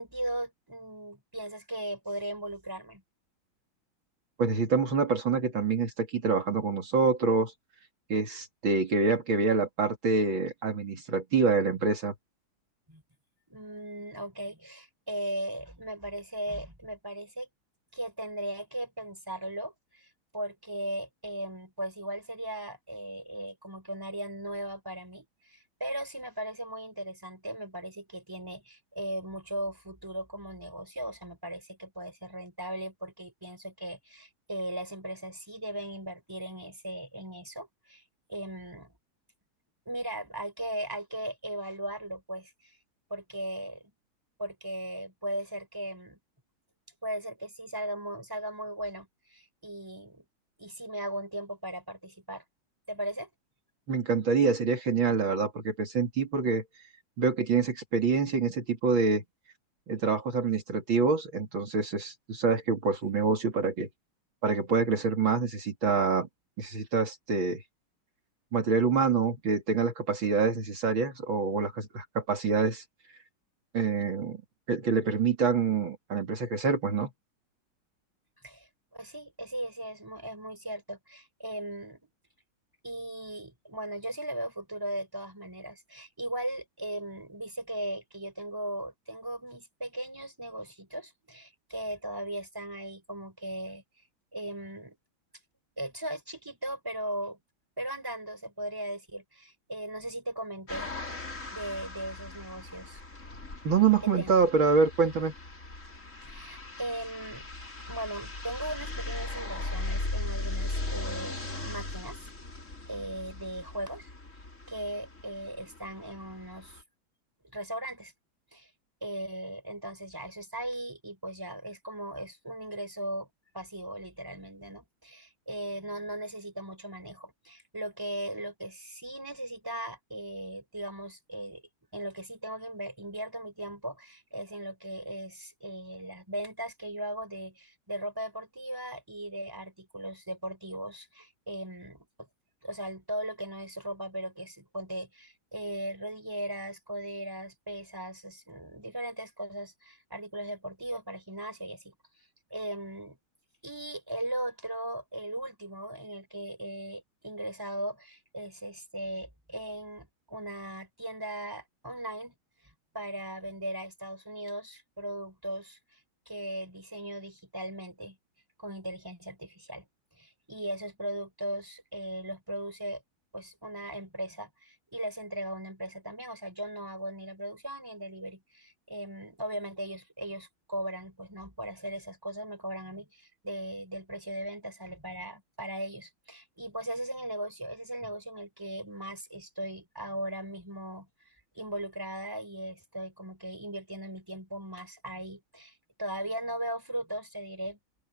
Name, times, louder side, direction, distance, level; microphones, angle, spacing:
voice 1, 0.0-3.0 12.9-13.0 13.5-17.5 17.9-20.1 20.3-38.0 38.3-38.9 39.9-42.7 43.1-43.9 44.4-46.2 47.0-50.2 50.6-52.4 52.9-53.3 78.4-82.0 82.8-93.8 94.3-95.0 95.8-97.4 97.8-100.9 101.5-103.0 104.0-104.5 106.2-107.5 107.9-112.2 112.9-114.1 114.7-116.8 117.5-118.1 118.5-118.7 119.0-123.3 123.5-131.6 131.9-142.3 142.6-151.9 152.5-153.2 153.6-162.3 162.9-165.8 166.3-168.2 168.6-169.9 170.2-173.0 173.3-191.1 191.5-195.7 196.0-197.8, right 1 dB, 10° right, 5.6 m, -38 dB
voice 2, 4.4-7.5 8.1-12.1 53.9-56.6 57.2-59.2 59.9-63.9 64.4-66.3 66.6-67.6 68.5-72.8 73.7-74.4 74.7-77.1 103.6-105.3, right 5 dB, 65° right, 3.3 m, -26 dB
sound 1, 100.7-116.8, left 2 dB, 35° left, 4.0 m, -38 dB
omnidirectional pair, 2.3 m